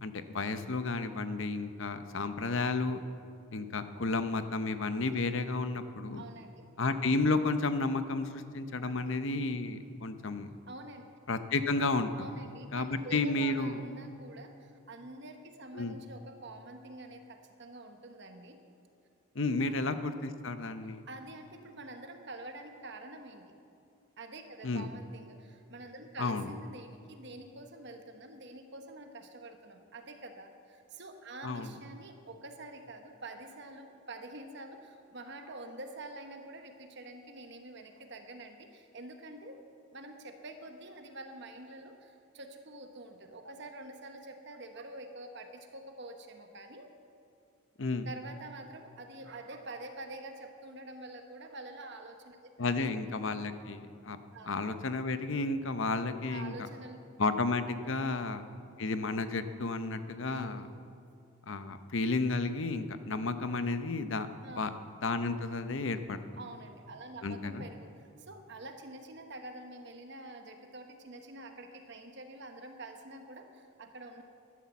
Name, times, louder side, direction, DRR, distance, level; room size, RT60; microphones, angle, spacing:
voice 1, 0.0-3.0 3.5-6.2 6.8-10.5 11.3-12.1 12.7-13.8 15.7-16.0 19.3-21.0 24.6-24.9 26.2-26.5 31.4-31.7 47.8-48.1 52.6-54.2 54.4-56.5 57.2-58.4 58.8-60.7 61.5-64.3 64.6-64.7 65.0-66.2 67.2-67.6, left 3 dB, 60° left, 10 dB, 0.7 m, -32 dB
voice 2, 6.1-6.7 8.8-9.1 10.7-11.0 12.2-18.6 19.6-19.8 20.8-23.4 24.2-39.6 39.9-46.9 48.0-53.1 54.3-54.6 56.3-57.0 58.0-58.3 60.2-60.7 64.4-64.8 66.4-74.2, right 2 dB, 50° right, 5 dB, 1.1 m, -47 dB
12.5 x 12.0 x 7.1 m, 2.5 s
head